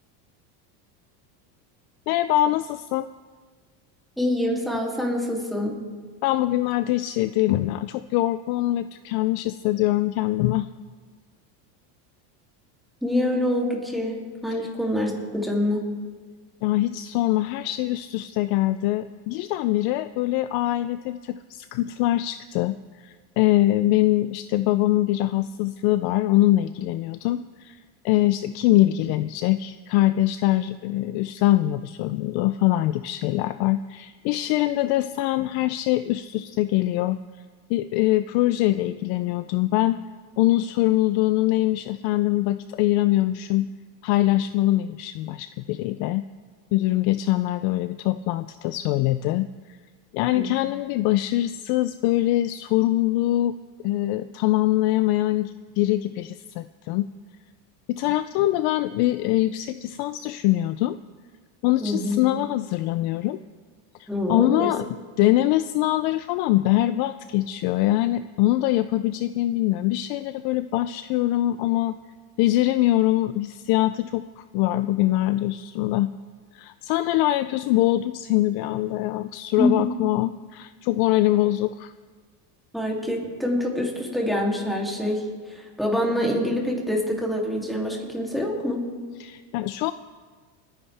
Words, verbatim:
Merhaba, nasılsın? İyiyim, sağ ol. Sen nasılsın? Ben bugünlerde hiç iyi değilim ya. Çok yorgun ve tükenmiş hissediyorum kendimi. Niye öyle oldu ki? Hangi konular sıktı canını? Ya hiç sorma, her şey üst üste geldi. Birdenbire böyle ailede bir takım sıkıntılar çıktı. Ee, benim işte babamın bir rahatsızlığı var, onunla ilgileniyordum. Ee, işte kim ilgilenecek? Kardeşler e, üstlenmiyor bu sorumluluğu falan gibi şeyler var. İş yerinde desen her şey üst üste geliyor. Bir e, projeyle ilgileniyordum ben. Onun sorumluluğunu neymiş efendim vakit ayıramıyormuşum, paylaşmalı mıymışım başka biriyle? Müdürüm geçenlerde öyle bir toplantıda söyledi. Yani kendimi bir başarısız, böyle sorumluluğu e, tamamlayamayan biri gibi hissettim. Bir taraftan da ben bir e, yüksek lisans düşünüyordum. Onun Hı için hı. sınava hazırlanıyorum. Oo, Ama yazık. deneme sınavları falan berbat geçiyor. Yani onu da yapabilecek miyim bilmiyorum. Bir şeylere böyle başlıyorum ama beceremiyorum. Hissiyatı çok var bugünlerde üstümde. Sen neler yapıyorsun? Boğdum seni bir anda ya. Kusura bakma. Çok moralim bozuk. Fark ettim. Çok üst üste gelmiş her şey. Babanla ilgili peki destek alabileceğin başka kimse yok mu? Yani şu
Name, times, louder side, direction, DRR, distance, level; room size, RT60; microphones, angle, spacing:
voice 1, 2.1-3.1 6.2-10.7 16.6-27.8 28.0-37.2 37.7-40.0 40.4-43.7 44.0-46.2 46.7-49.8 50.1-53.6 53.8-57.1 57.9-61.0 61.6-63.4 64.0-64.8 65.2-72.0 72.4-76.1 76.5-81.9 89.2-89.9, left 15 dB, 50° left, 13 dB, 0.5 m, -23 dB
voice 2, 4.2-5.8 13.0-15.9 50.3-50.6 61.8-62.2 64.1-64.7 79.6-79.9 82.7-88.8, left 1 dB, ahead, -2 dB, 2.7 m, -26 dB
30.0 x 10.0 x 3.4 m, 1.5 s
supercardioid pair, 130°, 50 cm